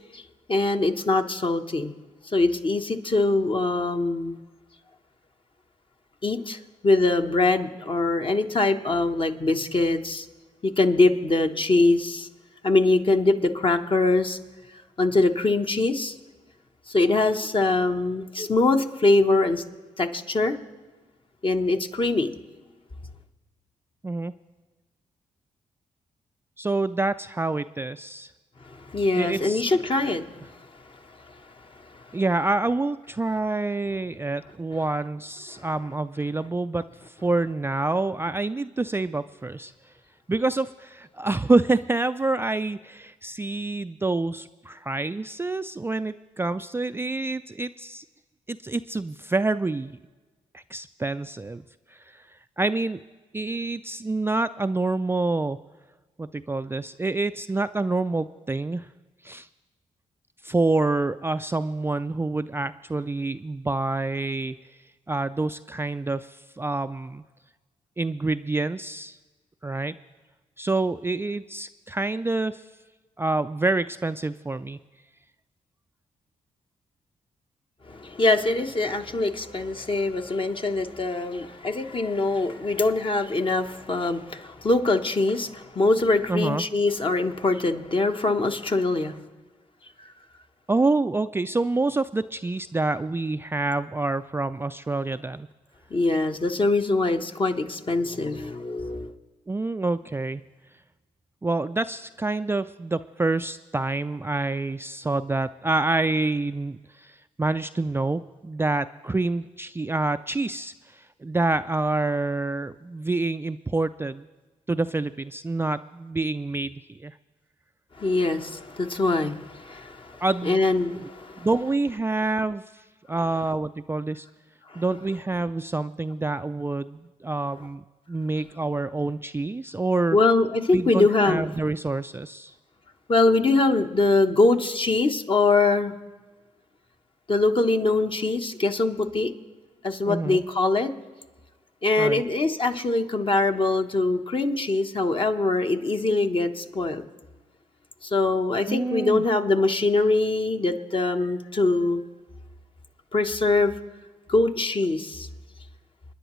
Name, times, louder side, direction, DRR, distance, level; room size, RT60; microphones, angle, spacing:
voice 1, 0.5-1.9 2.3-4.4 6.2-10.3 10.6-12.3 12.6-14.4 15.0-16.1 16.9-19.6 20.0-20.6 21.4-22.3 28.6-30.5 77.9-89.2 95.9-99.1 118.0-121.5 124.7-124.8 130.1-131.4 133.1-135.9 137.3-139.3 139.8-140.9 141.8-147.0 148.0-152.0 153.1-153.7 154.3-155.3, left 2 dB, 40° left, 5 dB, 1.1 m, -23 dB
voice 2, 26.6-28.3 29.2-29.6 32.1-39.7 40.3-48.0 48.5-50.0 50.5-51.6 51.9-53.0 53.3-55.6 56.2-58.9 59.2-59.5 60.4-64.6 65.1-67.2 68.0-69.2 69.6-70.0 70.6-72.6 73.2-74.8 86.3-86.6 90.7-95.5 99.5-100.4 101.4-114.3 114.7-117.2 120.2-121.1 121.4-122.8 123.1-124.3 124.8-127.8 128.1-130.2 130.7-132.5 140.1-140.4 142.0-142.2 148.7-149.2, right 2 dB, 15° right, 10 dB, 0.3 m, -27 dB
27.0 x 10.0 x 3.1 m, 1.3 s
supercardioid pair, 50°, 14 cm